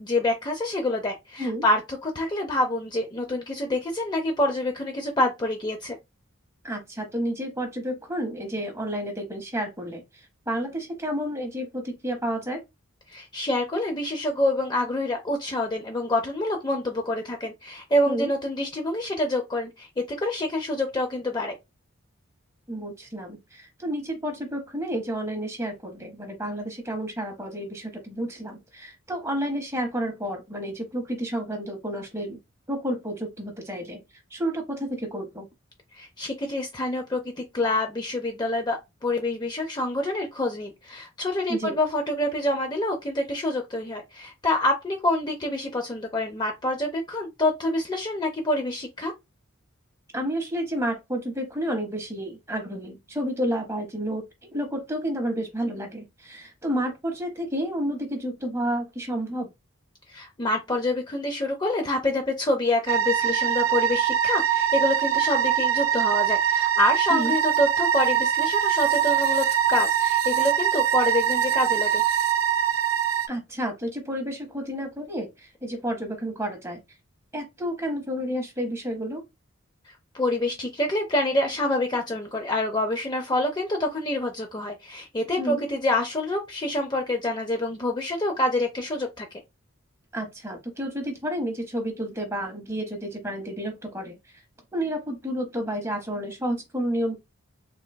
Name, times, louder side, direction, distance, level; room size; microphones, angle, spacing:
voice 1, 0.0-6.0 13.1-21.6 35.9-49.1 60.1-72.0 80.1-89.3, left 1 dB, 20° left, 0.4 m, -27 dB
voice 2, 6.6-12.6 18.1-18.3 22.7-32.4 32.7-34.0 34.3-35.4 41.5-41.8 50.1-54.3 54.5-59.5 67.1-67.4 73.3-76.8 77.3-79.2 85.4-85.6 90.1-94.2 94.7-97.2, equal, 15° right, 0.8 m, -30 dB
sound 1, 62.9-73.3, right 9 dB, 75° right, 0.4 m, -23 dB
3.3 x 2.9 x 2.2 m
head